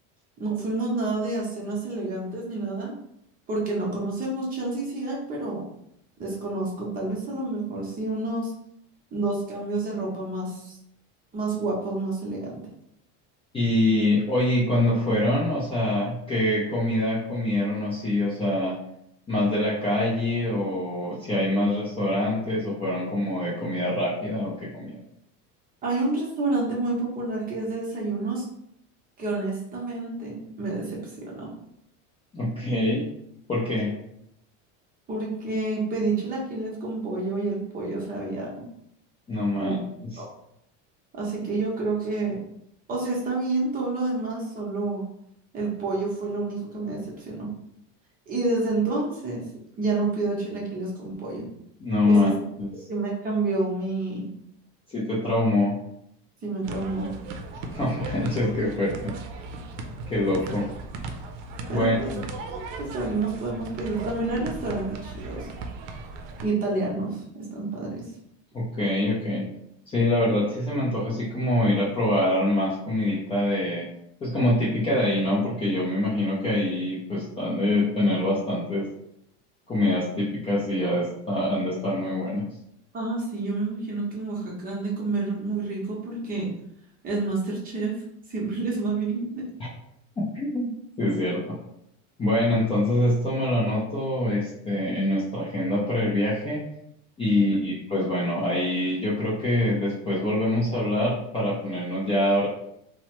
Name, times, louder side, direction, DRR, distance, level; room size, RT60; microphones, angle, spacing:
voice 1, 0.4-2.9 3.5-5.6 6.2-8.5 9.1-10.7 11.3-12.6 25.8-28.4 29.2-31.5 35.1-38.7 39.5-39.7 40.2-40.3 41.1-42.4 42.9-45.0 45.5-47.5 48.3-49.5 49.8-51.5 52.0-52.3 52.9-54.3 56.4-57.1 61.7-62.1 62.4-65.5 66.4-68.1 82.9-86.5 87.0-87.9 88.3-89.4 97.3-97.6, right 3 dB, 25° right, -3 dB, 0.7 m, -29 dB
voice 2, 13.5-18.8 19.3-25.0 32.3-33.0 33.5-33.9 39.3-39.8 40.1-40.2 51.8-52.3 52.6-52.7 54.9-55.8 57.7-59.1 60.1-60.7 61.7-62.0 68.5-69.5 69.9-73.9 74.2-78.9 79.7-82.5 90.2-90.7 91.0-91.6 92.2-96.6 97.2-102.5, left 1 dB, 15° left, -7 dB, 0.4 m, -25 dB
sound 1, 56.6-66.5, right 3 dB, 80° right, 0.6 m, -37 dB
3.0 x 2.1 x 2.9 m, 0.75 s
cardioid pair, 150°, 36 cm